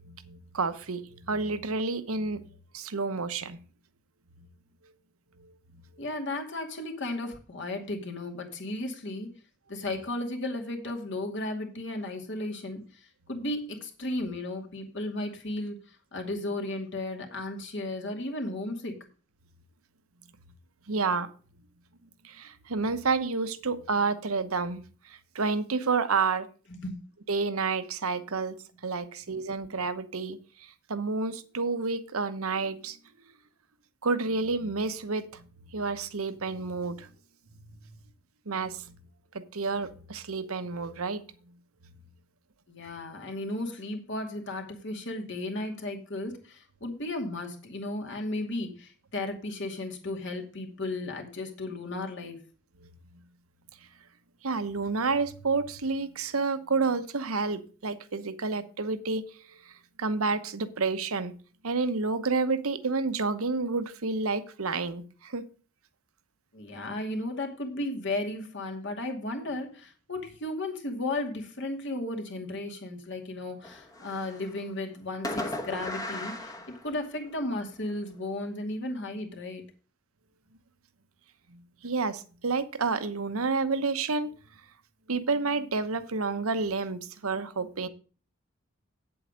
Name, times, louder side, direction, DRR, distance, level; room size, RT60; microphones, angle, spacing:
voice 1, 0.1-2.4 2.7-3.6 5.4-5.5 20.9-21.3 22.2-26.5 27.3-28.6 28.8-33.0 34.0-35.4 35.7-37.1 38.5-38.9 39.3-41.2 54.4-59.2 59.5-61.3 61.6-65.4 81.5-84.3 85.1-87.9, right 4 dB, 75° right, 12 dB, 1.0 m, -30 dB
voice 2, 6.0-9.3 9.7-19.1 26.7-27.0 42.7-52.4 66.5-76.5 76.8-79.6, left 2 dB, 55° left, 2 dB, 2.3 m, -34 dB
Fireworks, 73.6-74.6 75.2-77.5, left 1 dB, 15° left, 1.1 m, -37 dB
9.1 x 7.9 x 5.1 m, 0.38 s
head